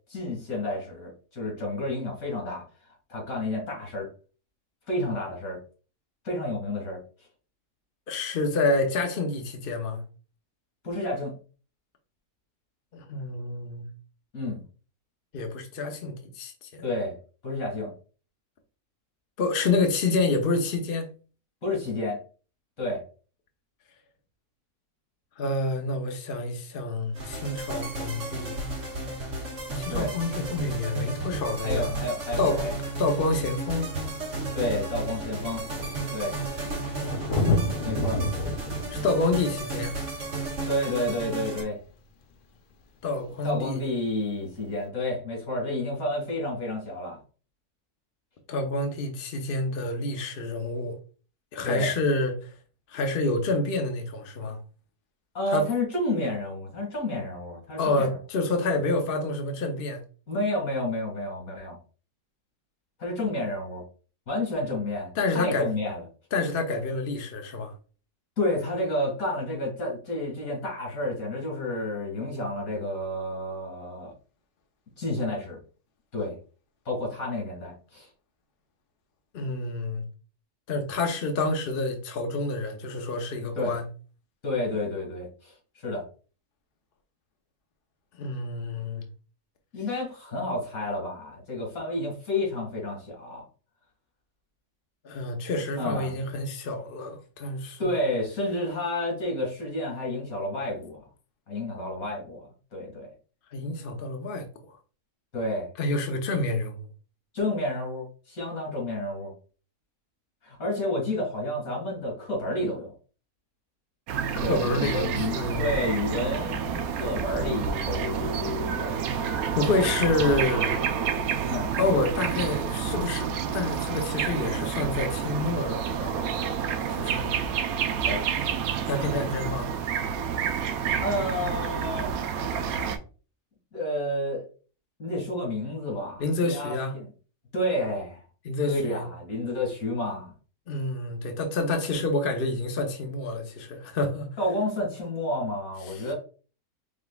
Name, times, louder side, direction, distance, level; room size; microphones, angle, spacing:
voice 1, 0.1-4.1 4.9-5.6 6.2-7.0 10.8-11.3 14.3-14.6 16.8-17.2 17.4-17.9 21.6-22.2 22.8-23.0 29.9-30.1 31.6-32.7 34.5-35.6 36.1-36.4 37.8-38.2 40.7-41.8 43.4-47.2 51.6-51.9 55.3-58.2 60.3-61.8 63.0-63.8 64.3-66.0 68.4-74.1 75.0-75.6 76.1-76.4 76.9-78.1 83.6-83.7 84.4-86.0 89.7-93.4 95.8-96.2 97.8-101.0 101.5-103.1 105.3-105.7 107.3-109.3 110.4-112.9 114.4-119.3 121.4-121.7 127.9-128.2 131.0-132.1 133.7-134.5 135.0-137.1 137.5-138.2 138.7-140.3 144.4-146.1, left 1 dB, 70° left, 2.5 m, -30 dB
voice 2, 8.1-10.0 12.9-13.9 15.3-16.9 19.4-21.1 25.4-28.6 29.7-31.9 32.4-32.6 33.0-33.9 34.3-34.5 38.9-39.9 43.0-43.9 48.5-51.0 51.5-52.5 52.9-54.6 55.5-55.7 57.8-60.0 65.2-65.7 66.3-67.7 79.3-80.0 80.7-83.8 88.2-89.1 95.0-98.0 103.5-104.5 105.8-106.9 114.3-115.8 119.5-120.8 121.8-126.1 126.9-127.3 128.9-129.7 136.2-136.9 138.4-139.0 140.7-144.3 145.9-146.1, left 2 dB, 50° left, 0.7 m, -28 dB
sound 1, 27.1-41.6, right 2 dB, 55° right, 1.7 m, -33 dB
Thunder, 33.0-33.1 34.0-34.1 34.3-41.7 43.3-43.4, left 2 dB, 90° left, 1.3 m, -31 dB
sound 2, 114.1-133.0, right 7 dB, 75° right, 1.0 m, -29 dB
5.0 x 3.7 x 2.3 m
omnidirectional pair, 1.6 m